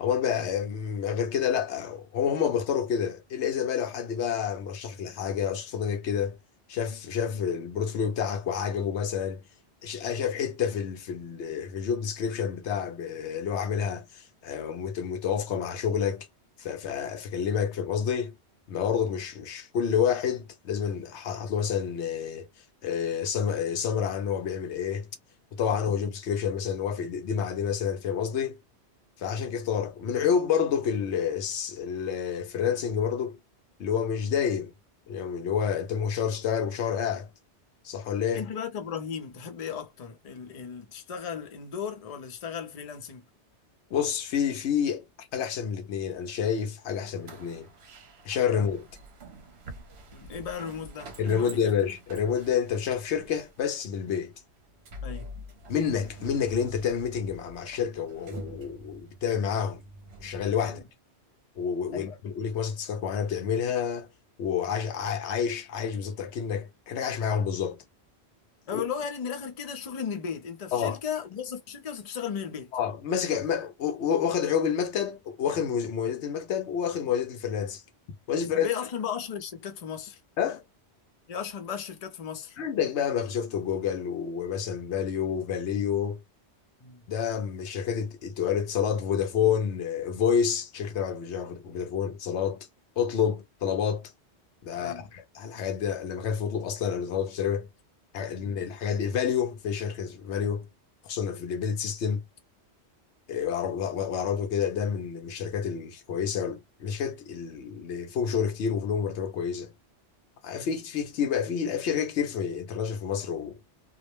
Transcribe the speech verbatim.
امال بقى م- غير كده لا، هم هم بيختاروا كده، الا اذا بقى لو حد بقى مرشحك لحاجه صدفه غير كده، شاف شاف البورتفوليو بتاعك وعجبه مثلا، ش- شاف حته في ال في ال في الجوب ديسكريبشن بتاع ب- اللي هو عاملها آه، مت- متوافقه مع شغلك، ف- ف- فكلمك، في قصدي. ما برضه مش مش كل واحد لازم حاطط له مثلا سمر عنه هو بيعمل ايه، وطبعا هو جوب ديسكريبشن مثلا وافق دي دي مع دي مثلا، فاهم قصدي؟ فعشان كده اختارك. من عيوب برضو الفريلانسنج برضو اللي هو مش دايم، يعني اللي هو انت ممكن شهر تشتغل وشهر قاعد، صح ولا انت ايه؟ بقى كابراهيم تحب ايه اكتر، ال ال تشتغل اندور ولا تشتغل فريلانسنج؟ بص، في في حاجه احسن من الاثنين، انا شايف حاجه احسن من الاثنين، اشتغل ريموت. ايه بقى الريموت ده، قول الريموت لي ده يا كده. باشا، الريموت ده انت بتشتغل في شركه بس بالبيت، ايوه. منك منك ان انت تعمل ميتنج مع مع الشركه و- و- وبتتابع معاهم، مش شغال لوحدك، و- و- ايوه. وليك مثلا تاسكات معينه بتعملها، وعايش عاي- عايش عايش بالظبط، اكنك كانك عايش معاهم بالظبط. أيوة، اللي هو يعني من الاخر كده الشغل من البيت، انت في اه شركه موظف في شركه بس بتشتغل من البيت. اه ماسك ما- و- و- واخد عيوب المكتب، واخد مميز- مميزات المكتب، واخد مميزات الفريلانسنج. مميزات طب ايه الفريلانسنج، اصلا بقى اشهر الشركات في مصر؟ ها، ايه اشهر بقى الشركات في مصر؟ عندك بقى مايكروسوفت وجوجل ومثلا فاليو فاليو، ده من الشركات الت- التقال، اتصالات فودافون، آه، فويس شركه تبع فودافون اتصالات، اطلب طلبات، ده ايوه. الحاجات دي لما كان في اطلب اصلا اللي طلبات تشتري الحاجات دي. فاليو، في شركه فاليو خصوصا في الامبيدد سيستم وعرضه كده، ده من من الشركات الكويسه، من الشركات اللي فيهم شغل كتير وفيهم مرتبات كويسه. في في كتير بقى، في لا، في شركات كتير في انترناشونال في مصر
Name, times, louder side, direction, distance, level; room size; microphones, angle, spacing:
voice 1, 0.0-6.4 6.7-9.4 9.8-16.3 16.6-18.3 18.7-22.5 22.8-25.1 25.5-28.6 29.2-33.4 33.8-34.7 35.1-37.3 37.8-38.5 43.9-47.7 48.2-48.9 51.2-54.3 55.7-59.8 60.2-60.8 61.6-64.1 64.4-67.8 68.7-68.8 70.7-71.0 72.7-77.8 78.3-78.7 80.4-80.6 82.6-86.2 87.1-92.6 93.0-94.1 94.6-97.7 98.1-100.6 101.0-102.2 103.3-109.7 110.4-113.6, left 7 dB, 80° left, 0.9 m, -29 dB
voice 2, 38.3-43.2 50.1-51.1 51.3-51.6 55.0-55.3 60.7-60.8 61.9-62.2 68.7-72.7 78.4-80.2 81.3-82.6 86.8-87.0 94.8-95.1 110.6-110.7, left 7 dB, 40° left, 0.6 m, -36 dB
sound 1, 47.2-60.8, right 1 dB, 70° right, 0.9 m, -46 dB
2.4 x 2.0 x 3.0 m
omnidirectional pair, 1.1 m